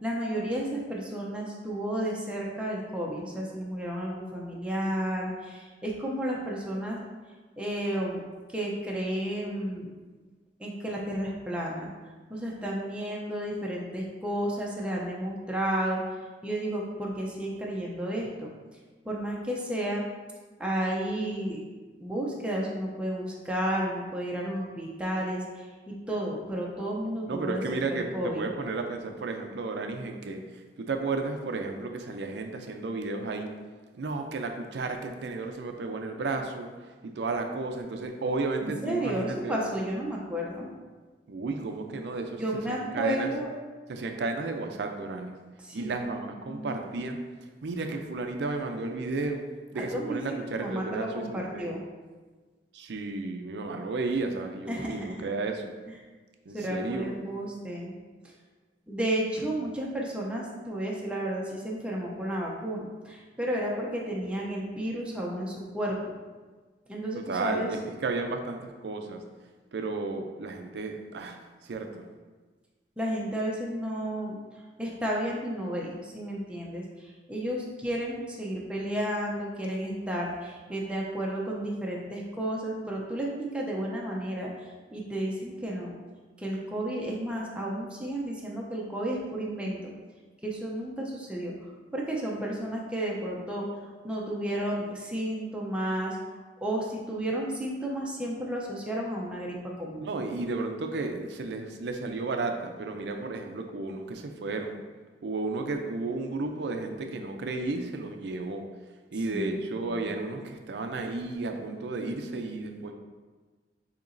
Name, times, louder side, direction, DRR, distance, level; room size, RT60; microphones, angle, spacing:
voice 1, 0.0-7.0 7.6-8.2 8.5-9.9 10.6-11.9 12.3-18.5 19.1-20.0 20.6-21.6 22.0-27.6 27.9-28.5 38.6-40.7 42.4-43.5 45.6-45.9 46.4-46.8 49.8-50.2 50.6-51.8 54.7-55.2 56.5-57.9 58.2-58.3 58.9-66.0 66.9-67.7 73.0-74.4 74.8-85.9 86.4-89.9 90.4-91.6 91.9-93.7 94.0-96.2 96.6-100.2 109.3-110.1, right 1 dB, 5° right, -3 dB, 0.5 m, -32 dB
voice 2, 27.3-33.5 33.9-36.7 37.0-39.6 41.3-43.3 43.9-45.4 45.7-47.2 47.6-49.4 49.7-51.7 52.7-55.7 56.5-57.1 67.2-69.2 69.7-72.0 100.0-104.8 105.2-108.7 109.1-112.9, right 3 dB, 70° right, 5 dB, 0.4 m, -33 dB
6.8 x 2.9 x 2.6 m, 1.4 s
head